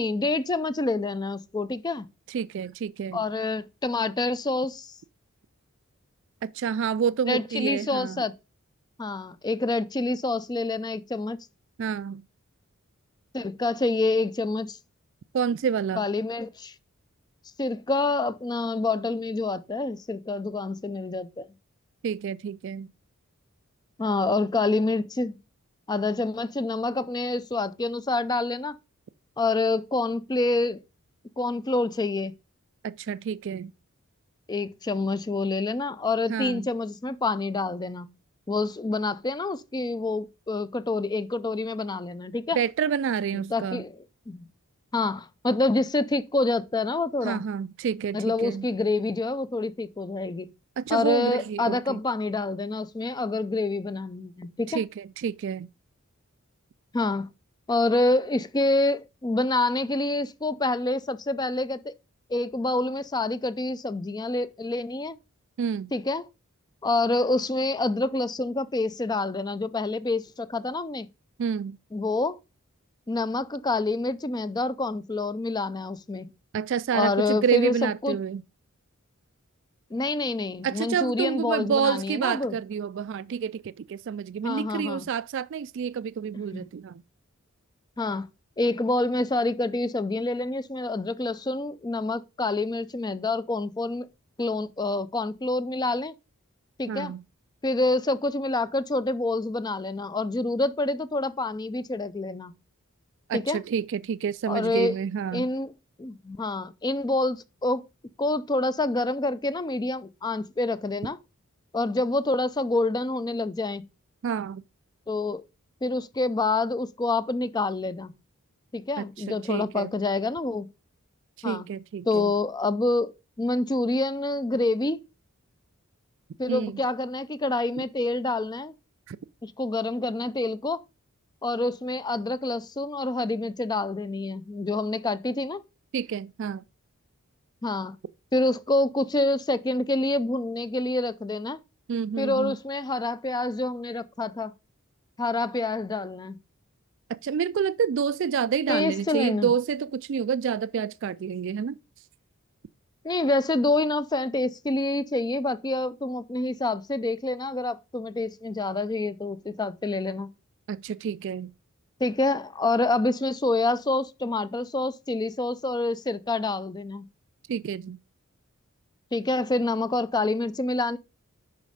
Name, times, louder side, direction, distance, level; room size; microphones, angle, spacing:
voice 1, 0.0-2.1 3.1-4.9 7.3-8.3 9.0-11.4 13.3-14.8 16.0-16.7 17.6-21.5 24.0-25.3 25.9-28.8 29.4-30.8 31.4-32.3 34.5-38.1 38.5-42.6 43.3-44.0 44.3-44.4 44.9-47.4 48.1-50.5 50.9-54.8 56.9-57.3 57.7-61.9 62.3-65.2 65.9-66.3 66.8-71.1 71.9-72.4 73.1-76.3 76.9-78.2 79.9-82.6 84.4-85.1 86.5-86.7 88.0-88.3 88.6-94.1 94.4-96.1 96.8-97.1 97.6-102.5 103.3-103.6 104.5-104.9 105.3-105.7 106.0-107.8 108.2-111.2 111.7-113.9 115.1-115.4 115.8-118.1 118.7-120.7 121.4-121.7 122.1-123.1 123.4-125.0 126.4-128.7 129.4-130.8 131.4-135.6 137.6-138.0 138.3-141.6 142.2-144.5 145.2-146.4 148.7-149.5 153.0-160.3 162.0-167.1 169.1-171.0, left 2 dB, 20° left, 0.4 m, -27 dB
voice 2, 2.3-3.2 6.4-8.2 11.8-12.2 15.3-16.1 22.0-22.9 32.8-33.7 36.3-36.7 42.6-43.8 47.2-48.7 50.8-52.0 54.7-55.7 65.6-65.9 71.4-71.8 76.5-78.4 80.6-87.0 96.9-97.2 103.3-105.5 114.2-114.6 119.0-119.1 119.5-119.9 121.4-122.3 126.5-126.8 129.1-129.2 135.9-136.6 141.9-142.6 147.1-151.8 160.7-161.5 167.5-168.0, right 7 dB, 60° right, 0.3 m, -28 dB
10.5 x 4.2 x 4.9 m
head